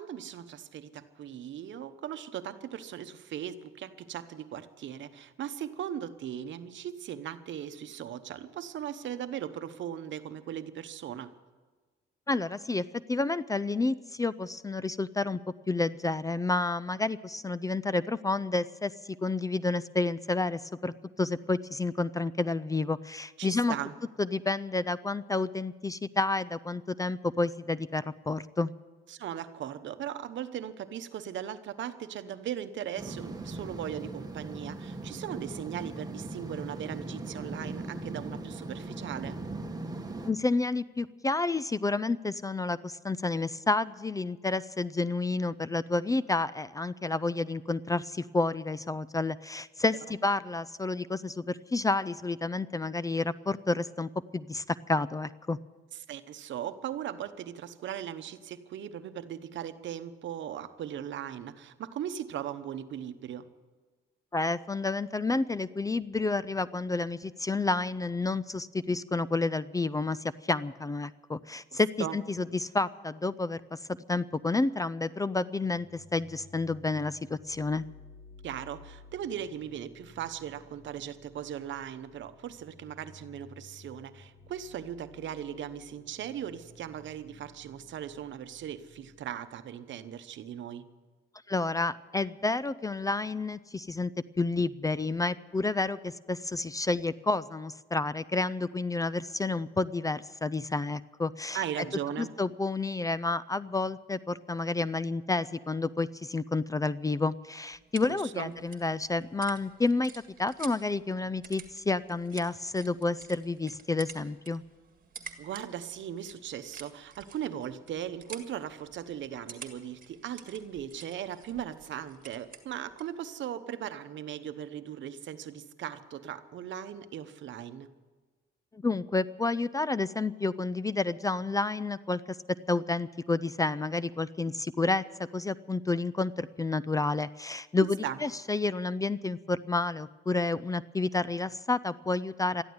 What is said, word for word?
Quando mi sono trasferita qui ho conosciuto tante persone su Facebook e anche chat di quartiere, ma secondo te le amicizie nate sui social possono essere davvero profonde come quelle di persona? Allora sì, effettivamente all'inizio possono risultare un po' più leggere, ma magari possono diventare profonde se si condividono esperienze vere e soprattutto se poi ci si incontra anche dal vivo. Ci Diciamo sta. che tutto dipende da quanta autenticità e da quanto tempo poi si dedica al rapporto. Sono d'accordo, però a volte non capisco se dall'altra parte c'è davvero interesse o solo voglia di compagnia. Ci sono dei segnali per distinguere una vera amicizia online anche da una più superficiale? I segnali più chiari sicuramente sono la costanza nei messaggi, l'interesse genuino per la tua vita e anche la voglia di incontrarsi fuori dai social. Se si Vero? parla solo di cose superficiali, solitamente magari il rapporto resta un po' più distaccato, ecco. Senso, ho paura a volte di trascurare le amicizie qui proprio per dedicare tempo a quelli online, ma come si trova un buon equilibrio? Eh, fondamentalmente l'equilibrio arriva quando le amicizie online non sostituiscono quelle dal vivo, ma si affiancano, ecco. Se ti senti Giusto? soddisfatta dopo aver passato tempo con entrambe, probabilmente stai gestendo bene la situazione. Chiaro, devo dire che mi viene più facile raccontare certe cose online, però forse perché magari c'è meno pressione. Questo aiuta a creare legami sinceri o rischia magari di farci mostrare solo una versione filtrata, per intenderci, di noi? Allora, è vero che online ci si sente più liberi, ma è pure vero che spesso si sceglie cosa mostrare, creando quindi una versione un po' diversa di sé, ecco. Hai E tutto ragione. questo può unire, ma a volte porta magari a malintesi quando poi ci si incontra dal vivo. Ti volevo Giusto. chiedere invece, ma ti è mai capitato magari che un'amicizia cambiasse dopo esservi visti, ad esempio? Guarda, sì, mi è successo. Alcune volte l'incontro ha rafforzato il legame, devo dirti, altre invece era più imbarazzante. Ma come posso prepararmi meglio per ridurre il senso di scarto tra online e offline? Dunque, può aiutare ad esempio condividere già online qualche aspetto autentico di sé, magari qualche insicurezza, così appunto l'incontro è più naturale. Ci sta. Dopodiché, scegliere un ambiente informale oppure un'attività rilassata può aiutare a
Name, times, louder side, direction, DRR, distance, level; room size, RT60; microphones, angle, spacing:
voice 1, 0.0-11.3 23.4-24.0 29.1-39.4 56.1-63.5 71.7-72.2 78.4-90.9 101.5-102.3 108.1-108.5 115.4-127.9 138.0-138.2, right 10 dB, 70° right, 11 dB, 1.0 m, -38 dB
voice 2, 12.3-15.4 15.7-23.8 24.2-28.7 40.3-55.6 64.3-77.8 91.5-94.1 94.4-101.6 102.2-110.1 110.4-114.6 128.7-132.2 132.7-135.0 135.3-142.6, left 3 dB, 15° left, 18 dB, 0.4 m, -30 dB
sound 1, 33.0-40.3, right 2 dB, 20° right, 1.6 m, -39 dB
sound 2, 75.7-89.3, left 3 dB, 85° left, 1.7 m, -55 dB
sound 3, 107.3-123.2, right 6 dB, 45° right, 1.8 m, -50 dB
13.5 x 11.5 x 9.5 m, 1.3 s
cardioid pair, 90°, 20 cm